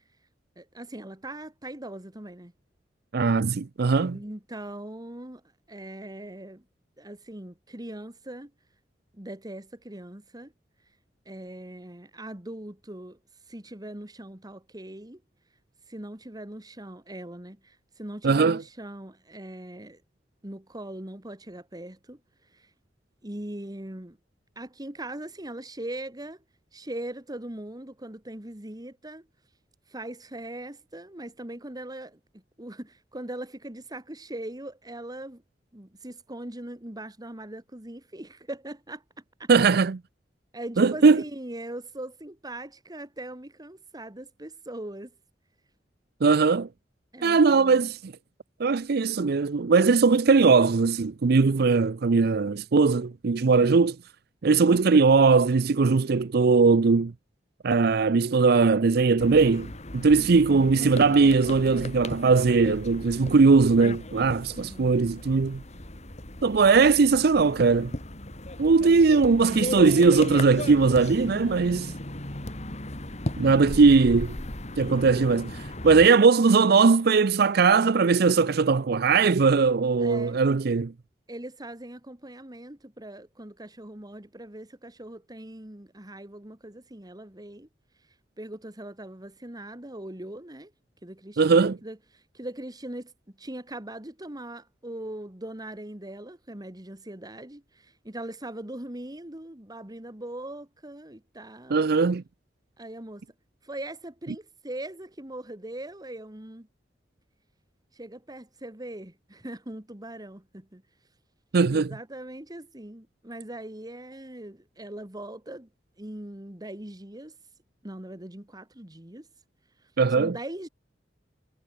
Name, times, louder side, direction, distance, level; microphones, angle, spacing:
voice 1, 0.6-2.5 4.1-5.4 5.7-6.6 7.0-8.5 9.1-10.5 11.3-13.2 13.5-15.2 15.9-20.0 20.4-22.2 22.5-22.7 23.2-24.2 24.6-26.4 26.7-29.3 29.9-35.4 35.7-39.0 39.4-39.8 40.5-45.1 47.1-47.9 60.2-60.6 64.5-65.0 80.0-80.4 81.3-87.7 88.4-90.7 91.0-102.0 102.8-103.2 103.6-106.7 107.9-110.8 111.7-115.7 116.0-117.4 117.8-119.3 120.1-120.7, right 1 dB, 20° right, 2.2 m, -40 dB
voice 2, 3.1-4.2 18.2-18.6 39.5-40.0 40.8-41.2 46.2-46.7 47.2-48.1 48.6-53.9 54.4-57.1 57.6-65.6 66.4-67.9 68.6-71.9 73.4-74.3 74.8-80.9 91.4-91.8 101.7-102.2 111.5-111.9 120.0-120.4, right 4 dB, 60° right, 0.5 m, -20 dB
Entrenamiento Futbol Adultos Coches al Fondo, 59.2-76.1, left 1 dB, 40° left, 3.5 m, -37 dB
head